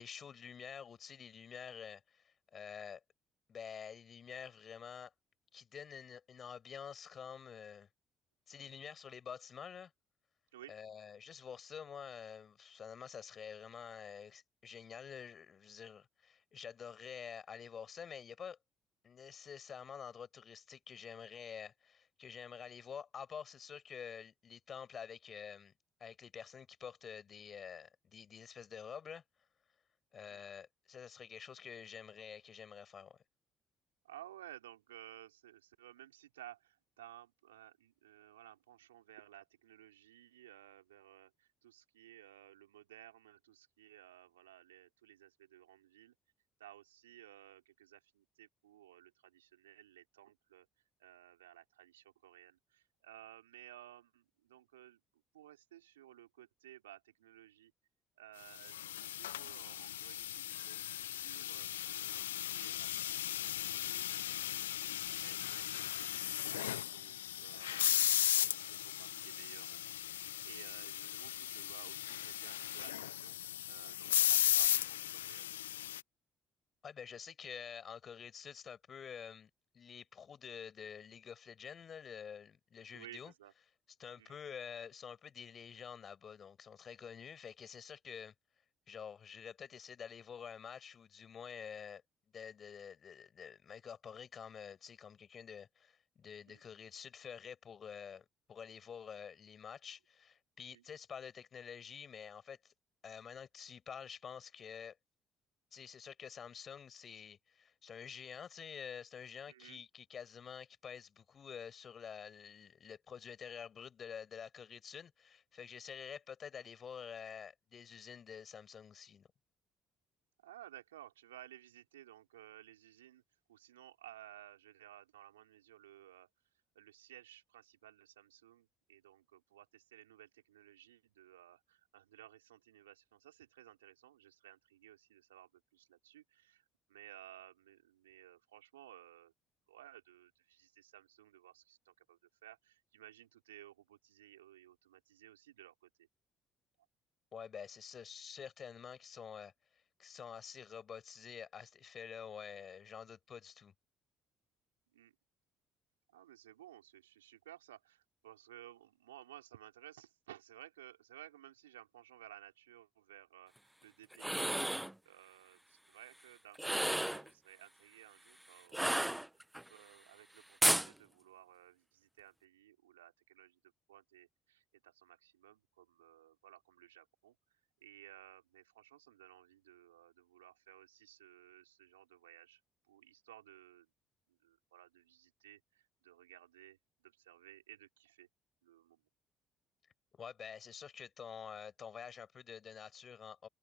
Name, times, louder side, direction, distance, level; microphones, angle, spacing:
voice 1, 0.0-3.0 3.5-5.1 5.5-7.9 8.5-9.9 10.7-18.6 19.0-25.7 26.0-29.2 30.1-33.2 76.8-83.3 84.0-88.3 88.9-92.0 92.3-102.7 103.0-105.0 105.7-119.3 147.3-149.5 150.0-153.7 190.1-193.5, left 7 dB, 45° left, 6.4 m, -49 dB
voice 2, 8.6-9.0 10.5-10.7 30.3-30.4 34.0-46.1 46.6-50.7 51.0-57.7 58.2-66.1 66.5-70.0 70.4-73.3 73.7-75.6 82.9-83.5 84.2-84.4 96.5-96.6 100.7-100.8 109.5-109.8 120.4-123.2 123.5-126.3 126.7-139.3 139.7-146.1 154.9-155.1 156.1-173.6 173.9-177.3 177.8-182.6 182.9-183.9 184.3-188.3 188.6-189.0, right 13 dB, 85° right, 4.4 m, -57 dB
sound 1, 58.6-76.0, left 12 dB, 85° left, 0.5 m, -36 dB
sound 2, 164.1-164.9 166.5-167.3 168.7-169.6 170.6-170.9, right 1 dB, 10° right, 0.9 m, -32 dB
figure-of-eight pair, 50°, 0 cm